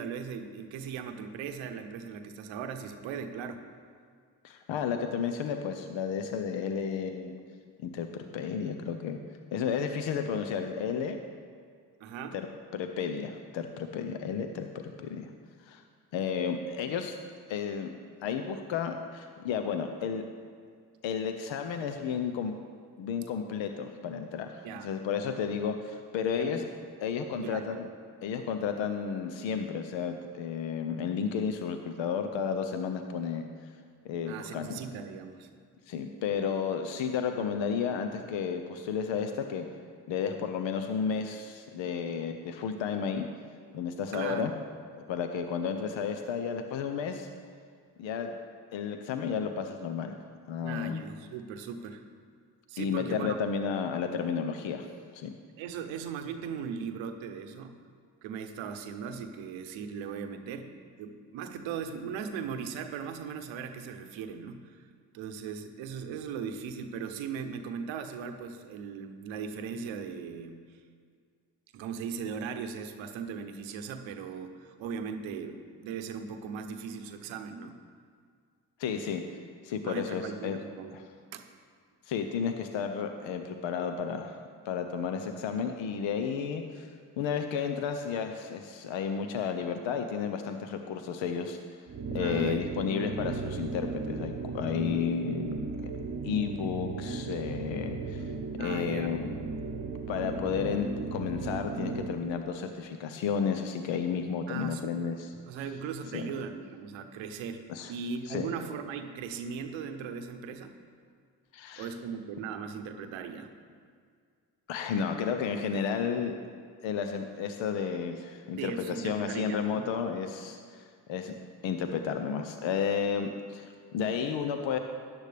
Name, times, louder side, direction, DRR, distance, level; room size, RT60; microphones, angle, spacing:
voice 1, 0.0-3.7 12.0-12.4 24.6-24.9 26.4-26.6 27.3-27.8 34.2-35.5 44.1-44.5 50.6-52.0 52.7-53.4 55.6-57.8 58.2-64.9 65.1-70.6 71.7-77.8 79.8-80.9 81.3-81.5 92.1-92.6 98.6-99.2 104.5-105.2 105.4-110.7 111.8-113.5 118.6-119.9, right 6 dB, 90° right, 7 dB, 0.8 m, -38 dB
voice 2, 4.4-7.3 7.8-9.2 9.5-11.2 12.3-12.5 12.7-14.7 15.0-15.3 15.7-15.8 16.1-17.2 17.5-17.9 18.2-20.2 21.0-22.5 23.0-26.6 27.0-27.9 28.2-33.5 34.0-34.8 35.9-39.6 40.1-43.2 43.7-44.5 45.1-47.3 48.0-48.3 48.7-50.2 50.5-51.0 52.8-54.9 55.1-55.3 78.8-79.2 79.6-80.6 82.1-84.3 84.7-86.9 87.2-91.6 92.1-95.9 96.2-98.2 98.6-99.4 100.1-105.3 106.1-106.2 107.7-107.9 108.3-108.5 111.5-111.9 114.7-116.4 116.8-120.8 121.1-121.3 121.6-124.8, left 7 dB, 80° left, 6 dB, 0.7 m, -32 dB
sound 1, 91.9-102.3, right 4 dB, 45° right, 0.9 m, -36 dB
13.5 x 10.0 x 3.4 m, 2.1 s
supercardioid pair, 40°, 45 cm